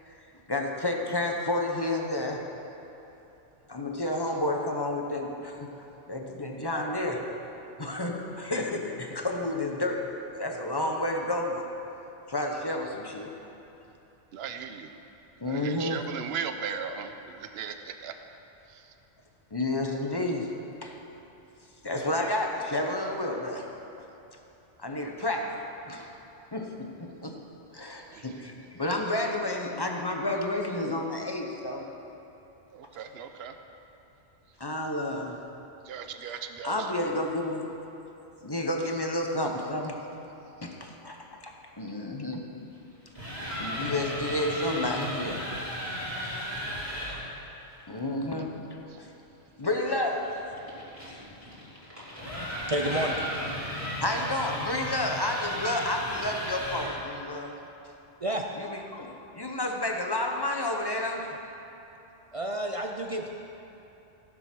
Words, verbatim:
Got to take transport here and there. I'm gonna tell homeboy to come on with that, that, that John Deere. Come with this dirt. That's a long way to go. Try to shovel some shit. I hear you. Mm-hmm. Shovel and wheelbarrow, huh? Yes, indeed. That's what I got. Shovel and wheelbarrow. I need a tractor. But I'm graduating. I, my graduation is on the eighth, so. Okay, okay. I'll, uh. Gotcha, gotcha, gotcha. I'll be able to go give me, you go give me a little something, something. Mm-hmm. You better do that somebody. Mm-hmm. Bring it up. Hey, good morning. How you doing? Bring it up. I just love, I just love your phone. Yeah. You, you must make a lot of money over there, don't you? Uh, I do get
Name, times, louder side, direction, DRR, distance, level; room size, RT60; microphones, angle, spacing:
voice 1, 0.1-2.4 3.7-7.5 7.8-11.7 12.3-13.3 15.4-16.0 19.5-20.5 20.8-21.0 21.8-23.7 24.8-26.1 26.5-27.4 27.7-31.9 34.6-35.4 36.3-37.6 38.4-40.0 40.6-42.5 43.6-45.4 46.2-46.5 47.9-49.1 49.6-50.5 54.0-57.6 58.6-61.4, left 1 dB, 20° left, 2 dB, 0.9 m, -31 dB
voice 2, 14.3-14.9 15.4-18.1 18.7-18.8 28.1-28.5 32.7-33.5 35.9-36.7, right 7 dB, 65° right, 7 dB, 0.9 m, -37 dB
sound 1, 42.9-47.3 49.9-57.1, equal, 10° right, 3.4 m, -35 dB
voice 3, 52.7-53.2 58.2-58.5 62.3-63.3, right 1 dB, 40° right, 2 dB, 0.5 m, -29 dB
15.0 x 7.3 x 6.1 m, 3.0 s
omnidirectional pair, 1.2 m